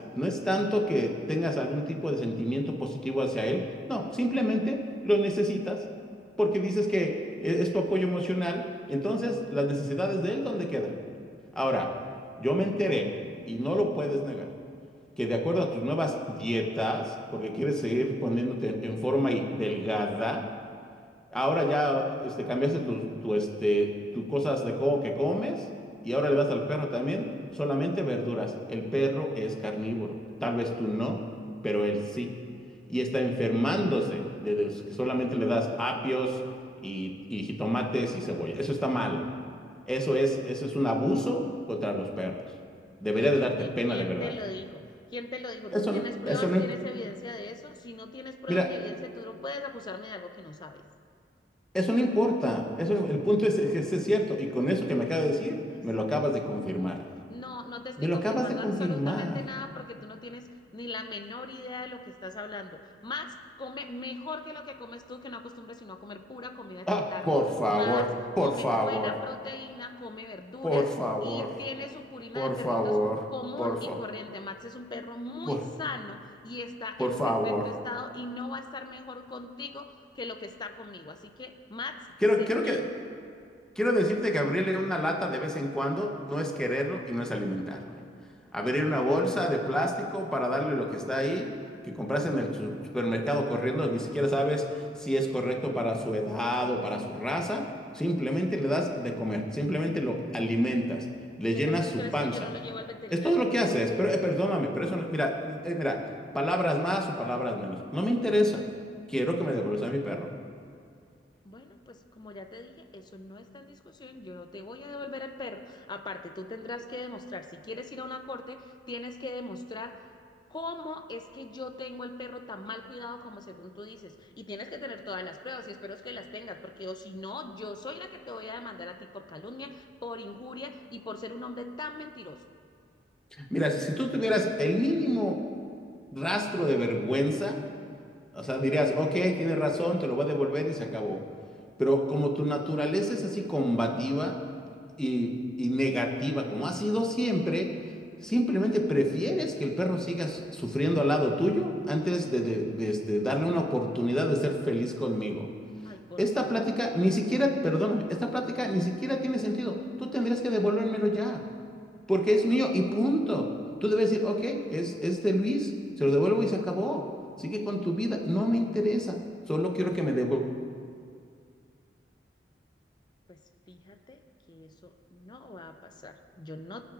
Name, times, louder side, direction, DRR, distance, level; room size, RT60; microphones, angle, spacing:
voice 1, 0.2-4.8 5.0-5.8 6.4-7.1 7.4-11.0 11.6-11.9 12.4-13.1 13.5-14.5 15.2-20.4 21.3-23.9 24.1-25.6 26.0-27.3 27.5-30.1 30.4-31.2 31.6-32.3 32.9-36.4 36.8-39.2 39.9-42.4 43.0-44.3 45.7-46.7 48.5-48.7 51.7-57.0 58.0-59.4 66.9-68.1 68.4-69.1 70.6-71.5 72.3-73.2 73.6-74.0 75.5-75.6 77.0-77.6 82.2-82.8 83.8-87.9 88.5-91.5 91.9-94.6 95.0-97.6 97.9-101.0 101.4-102.5 103.1-106.0 106.3-108.6 109.1-110.3 133.4-135.4 136.1-137.6 138.3-141.2 141.8-144.4 145.0-145.3 145.6-147.7 148.2-155.5 156.2-161.4 162.1-163.5 163.8-165.7 166.0-167.0 167.4-169.2 169.5-170.4, equal, 5° left, 0 dB, 0.9 m, -28 dB
voice 2, 43.1-44.8 45.1-50.8 55.7-56.9 57.3-67.3 67.7-68.1 68.4-70.9 71.2-73.0 73.3-82.1 82.4-82.9 101.5-103.4 111.4-120.0 120.5-132.4 155.9-156.6 173.3-173.4 173.7-174.2 174.5-176.8, left 3 dB, 25° left, 8 dB, 0.5 m, -40 dB
18.5 x 9.4 x 2.5 m, 2.2 s
head